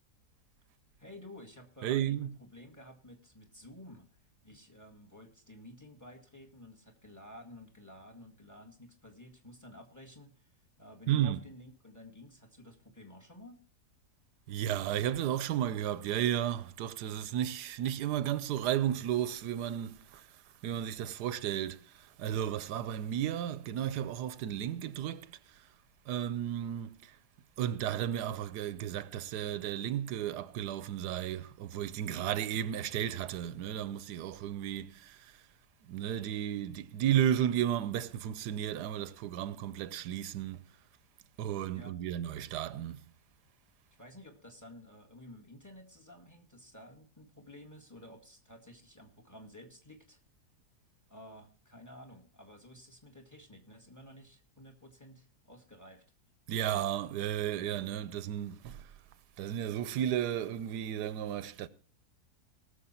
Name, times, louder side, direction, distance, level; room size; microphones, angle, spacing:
voice 1, 1.0-4.1 4.4-13.6 41.7-42.0 44.0-50.2 51.1-56.0, left 1 dB, 10° left, 1.9 m, -52 dB
voice 2, 1.8-2.3 11.1-11.4 14.5-25.7 26.1-27.2 27.6-35.4 35.9-40.7 41.4-43.0 56.5-58.9 59.4-61.7, right 10 dB, 90° right, 1.3 m, -33 dB
19.0 x 6.8 x 4.3 m
omnidirectional pair, 1.7 m